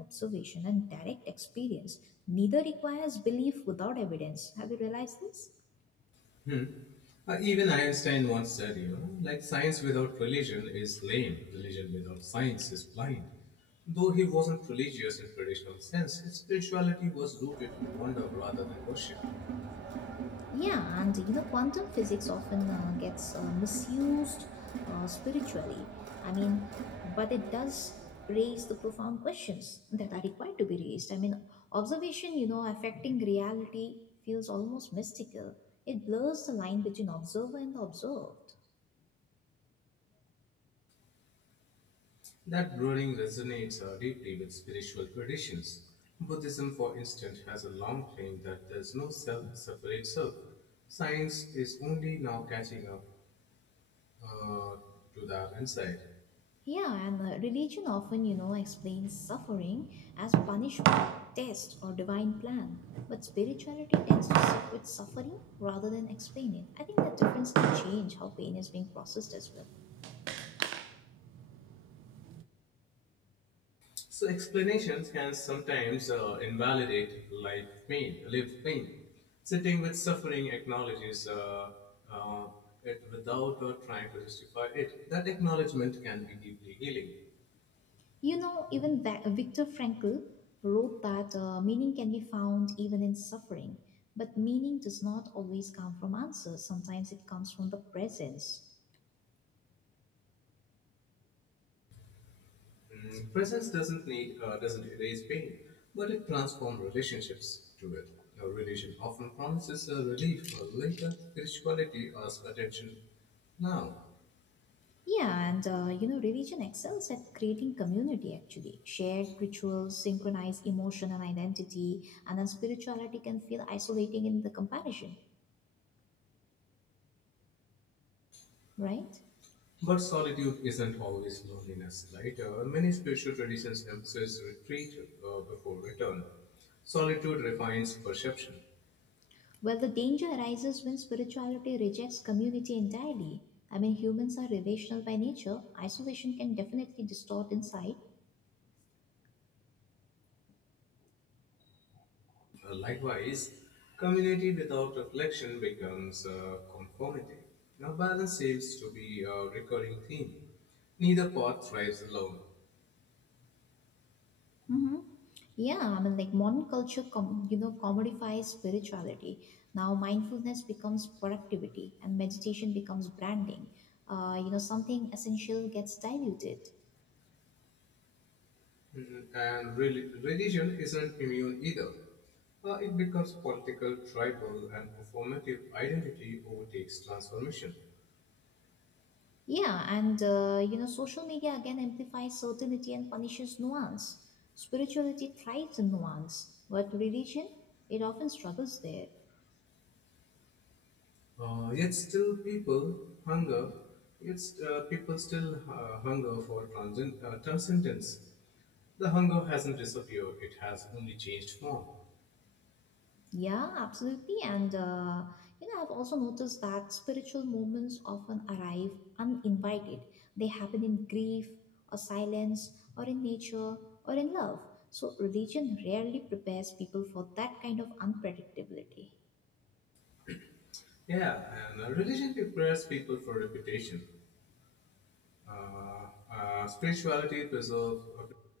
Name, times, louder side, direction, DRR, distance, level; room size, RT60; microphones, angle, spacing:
voice 1, 0.0-5.5 20.5-28.0 28.3-34.0 34.3-35.6 35.9-38.3 56.7-61.1 61.3-69.6 88.2-90.3 90.6-93.8 94.2-98.6 110.4-110.6 110.9-111.1 115.1-125.2 128.8-129.1 139.3-143.4 143.7-148.0 164.7-165.1 165.6-176.6 189.5-194.2 194.6-197.6 197.9-199.1 213.3-221.5 221.9-224.7 224.9-229.1, left 6 dB, 40° left, 10 dB, 0.9 m, -35 dB
voice 2, 6.5-6.8 7.3-13.3 13.9-19.2 42.5-45.8 46.2-50.4 50.9-53.0 54.2-54.8 55.1-56.0 74.0-78.9 79.5-81.7 82.1-82.5 82.8-87.1 102.9-105.6 105.9-108.1 108.4-113.0 113.6-114.0 119.2-119.3 128.3-128.4 129.8-136.3 136.9-138.6 152.5-153.5 153.8-157.4 157.8-160.3 161.0-162.4 178.9-182.0 182.6-187.8 201.4-203.8 204.2-208.2 209.0-211.9 230.3-230.5 230.7-234.1 235.4-238.3, left 7 dB, 65° left, 9 dB, 2.1 m, -35 dB
Crowd, 17.5-29.1, right 6 dB, 65° right, 3.5 m, -42 dB
sound 1, 58.1-61.2 61.5-64.7 65.1-68.0 68.3-68.7 69.2-70.9 71.3-72.4, right 11 dB, 90° right, 1.2 m, -31 dB
26.0 x 24.0 x 6.2 m, 0.71 s
cardioid pair, 90°, 20 cm